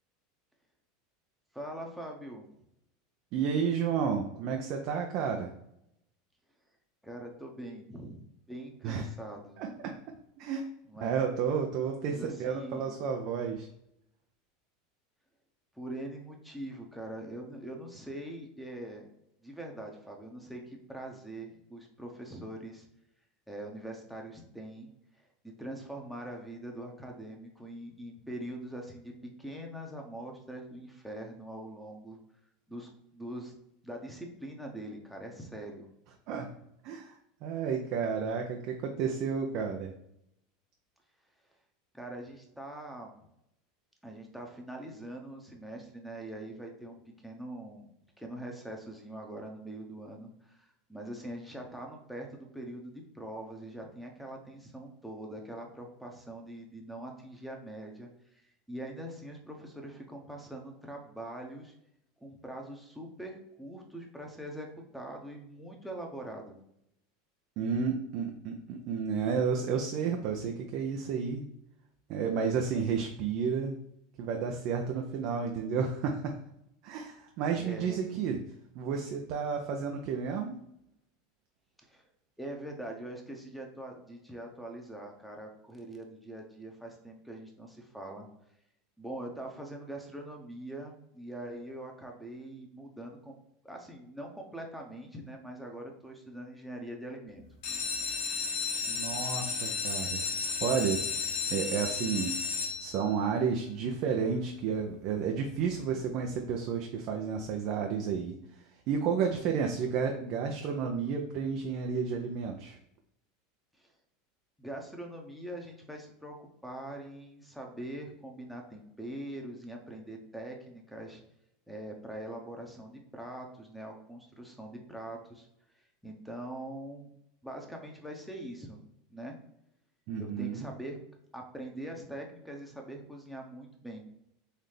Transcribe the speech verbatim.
Fala, Fábio. E aí, João, como é que você tá, cara? Cara, tô bem, bem cansado, É, eu tô, tô mas percebendo pela assim, sua voz. por N motivo, cara, eu, n- eu não sei, é, de verdade, Fábio, eu não sei que prazer os professores, é, universitários têm de transformar a vida do acadêmico em, em períodos assim de pequenas amostras do inferno ao longo dos, dos, da disciplina dele, cara, é sério. Ai, caraca, o que aconteceu, cara? Cara, a gente está a gente está finalizando o semestre, né? E aí vai ter um pequeno, um pequeno recessozinho agora no meio do ano. Mas assim, a gente já está no perto do período de provas e já tem aquela tensão toda, aquela preocupação de, de não atingir a média. E ainda assim, os professores ficam passando trabalhos com prazos super curtos para ser executado e muito elaborado. Hum, hum, hum, hum, hum. É, eu, eu sei, rapaz, eu sei o que que é isso aí. É, mas assim, respira, que vai dar certo no final, entendeu? Mas me diz É, aqui, você tá fazendo o que mesmo? É verdade, eu esqueci de, atua- de te atualizar, cara. A correria do dia a dia faz tempo que a gente não se fala. Bom, eu estava fazendo gastronomia e aí eu acabei mudando, com- assim, não completamente, né? Mas agora eu estou estudando engenharia de alimento. Nossa, cara. Olha, é, é assim, são áreas diferentes que é, é, é difícil você conhecer pessoas que fazem essas áreas aí. E qual que é a diferença de ga- gastronomia para engenharia de alimentos? Gastronomia, a gente vai se preocupar em saber combinar temperos, em aprender técnicas para elaboração de pratos, né, a construção de pratos. Então, basicamente vai ser isso, né? Eu tenho que Uhum. saber aprender as técnicas e saber cozinhar muito bem.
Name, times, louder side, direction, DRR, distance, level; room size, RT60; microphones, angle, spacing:
voice 1, 1.5-2.4 7.0-9.6 10.9-11.1 12.1-13.0 15.7-19.1 19.4-22.9 23.5-24.9 25.1-25.3 25.6-29.1 29.4-32.2 32.7-33.6 33.8-35.9 41.9-43.2 44.0-47.0 47.2-47.9 48.2-58.4 58.7-61.7 62.2-64.7 64.9-66.6 77.6-78.0 81.9-82.0 82.4-88.3 89.0-93.4 93.6-97.4 113.8-113.9 114.6-121.2 121.7-125.5 126.0-127.1 127.4-128.8 129.1-129.4 130.2-131.0 131.3-134.0, right 1 dB, ahead, 1 dB, 1.0 m, -43 dB
voice 2, 3.3-5.5 8.8-9.1 9.6-9.9 10.4-10.7 11.0-13.7 36.3-36.5 36.8-37.1 37.4-39.9 67.6-71.4 72.1-73.8 74.2-76.4 76.8-78.4 78.7-80.6 98.9-100.2 100.6-101.1 101.5-102.4 102.8-112.8 130.1-130.6, right 6 dB, 55° right, 3 dB, 0.5 m, -31 dB
sound 1, 97.5-103.2 103.9-104.4 104.8-104.9 105.1-105.2 105.6-105.7, left 5 dB, 65° left, 0.9 m, -33 dB
4.0 x 2.7 x 3.2 m, 0.78 s
hypercardioid pair, 95°, 0 cm